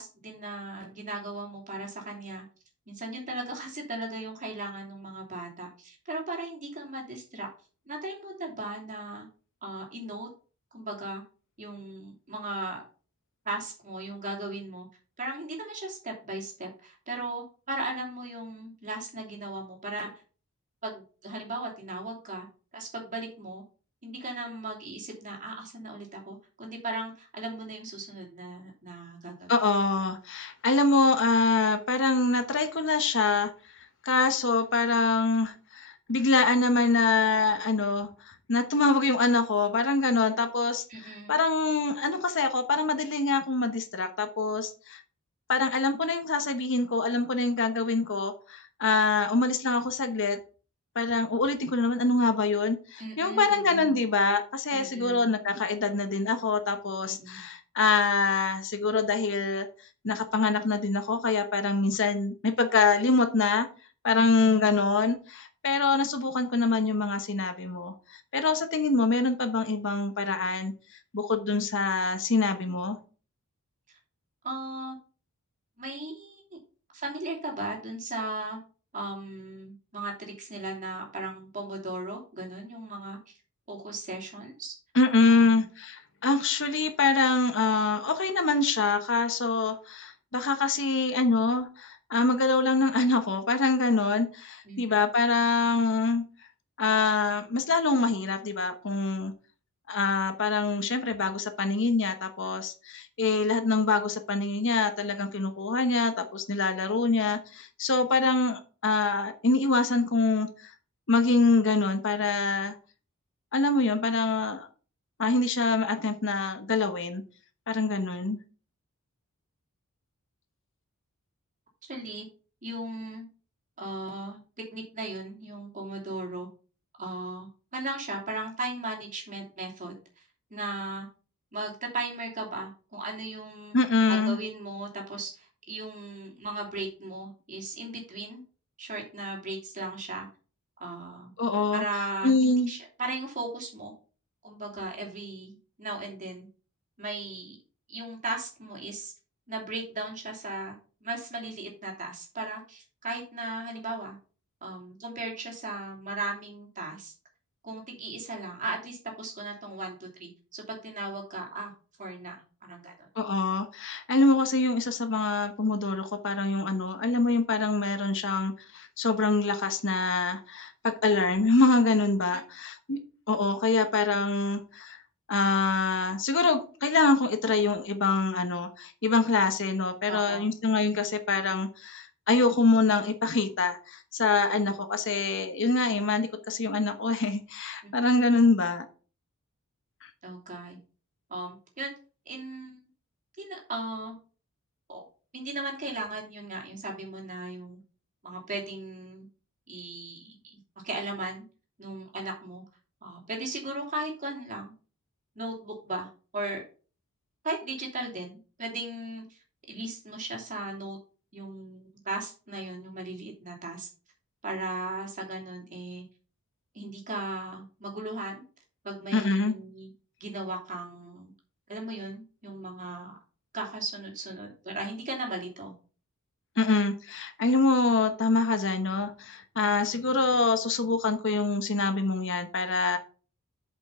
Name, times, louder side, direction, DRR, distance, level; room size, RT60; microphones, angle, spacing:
voice 1, 0.0-2.4 2.9-7.5 7.9-9.3 9.6-10.3 10.7-11.2 11.6-12.8 13.4-14.9 15.2-20.1 20.8-22.5 22.7-23.6 24.0-29.5 40.9-41.3 53.0-54.0 54.7-55.3 57.0-57.4 64.1-64.7 74.4-75.0 75.8-76.6 76.9-78.6 78.9-83.3 83.7-84.8 85.3-85.6 94.6-95.0 121.8-122.2 122.6-123.3 123.8-124.4 124.7-126.5 127.0-130.2 130.5-131.1 131.5-133.8 134.1-138.4 138.8-140.3 140.8-141.3 141.7-143.9 144.4-146.5 147.0-147.6 147.9-149.1 149.5-154.2 154.6-157.1 157.6-161.7 162.0-162.9 172.3-172.4 180.1-180.5 187.8-187.9 190.2-190.8 191.3-191.9 192.2-192.8 193.4-194.2 194.9-195.0 195.3-197.8 198.2-199.3 199.7-200.6 200.8-201.4 201.8-202.6 203.0-204.7 205.3-206.1 206.3-206.6 207.4-209.4 209.7-211.0 211.3-213.9 214.4-216.0 216.7-218.4 218.8-219.9 220.2-221.3 221.7-223.2 223.5-225.7, right 2 dB, 35° right, 0 dB, 3.0 m, -37 dB
voice 2, 29.5-33.5 34.0-45.0 45.5-50.4 50.9-59.7 60.0-63.7 64.0-67.9 68.3-70.7 71.1-73.0 84.9-96.2 96.8-99.3 99.9-110.7 111.1-112.8 113.5-114.7 115.2-117.2 117.7-118.4 133.7-134.4 141.4-141.8 142.2-142.7 163.2-173.0 173.3-175.0 175.3-188.8 190.0-190.1 219.1-219.6 226.6-233.0, left 3 dB, 55° left, 9 dB, 1.1 m, -25 dB
8.0 x 5.4 x 5.5 m, 0.36 s
head